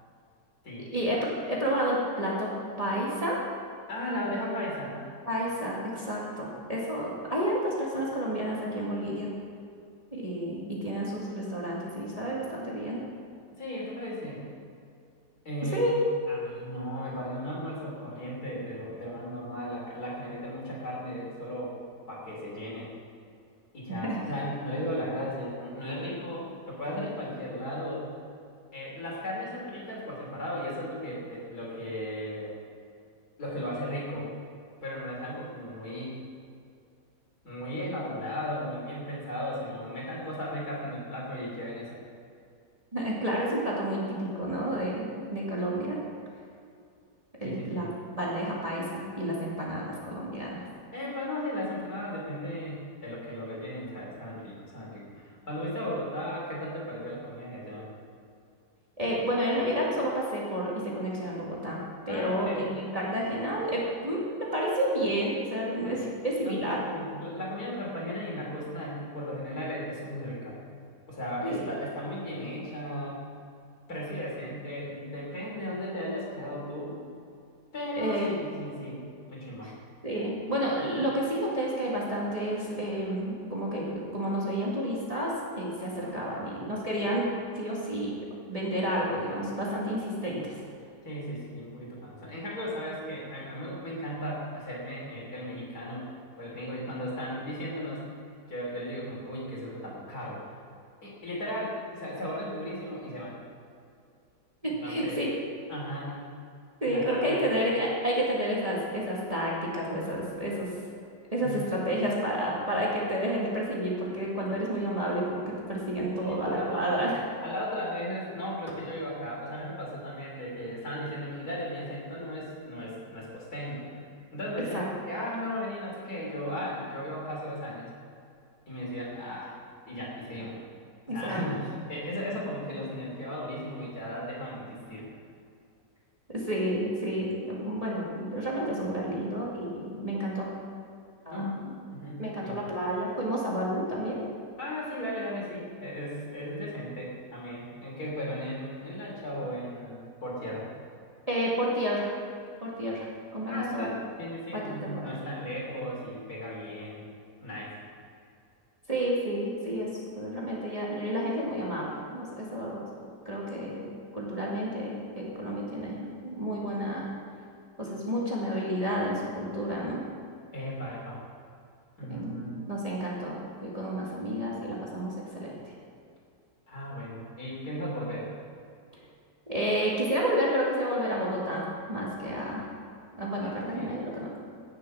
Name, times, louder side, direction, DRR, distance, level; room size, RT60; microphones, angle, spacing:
voice 1, 0.8-2.5 2.8-3.4 5.3-9.3 10.1-13.0 15.7-16.0 24.0-24.2 42.9-46.0 47.4-47.9 48.1-50.7 59.0-66.8 71.4-71.6 78.0-78.3 79.6-79.7 80.0-87.3 87.6-88.1 88.5-90.5 104.6-105.4 106.8-110.7 111.3-117.2 124.7-124.8 131.1-131.5 136.3-140.5 141.3-141.7 142.2-144.2 151.3-152.1 152.6-154.0 154.5-155.1 158.9-159.9 160.2-162.8 163.3-167.1 167.8-170.0 172.1-175.5 179.5-182.6 183.2-184.4, equal, 20° right, -5 dB, 2.1 m, -30 dB
voice 2, 3.9-5.1 13.5-14.5 15.5-15.9 16.3-21.8 22.1-22.9 23.7-28.1 28.7-32.5 33.4-34.3 34.8-36.2 37.4-42.0 47.4-47.9 50.9-57.9 62.1-62.7 65.5-66.1 66.4-70.6 71.1-73.2 73.9-77.0 77.7-79.7 85.9-86.3 91.0-96.1 96.4-98.0 98.5-100.5 101.0-103.4 104.8-105.2 105.7-106.2 106.8-107.5 111.4-111.7 112.3-112.4 116.2-116.9 117.4-124.0 124.3-127.9 128.7-129.6 129.9-130.5 131.1-135.1 141.3-141.6 141.9-142.7 144.6-150.7 153.5-157.0 157.4-157.7 170.5-171.2 172.0-172.6 176.7-178.3 183.4-184.0, equal, 60° left, -4 dB, 3.6 m, -36 dB
17.0 x 6.8 x 6.2 m, 2.4 s
omnidirectional pair, 1.8 m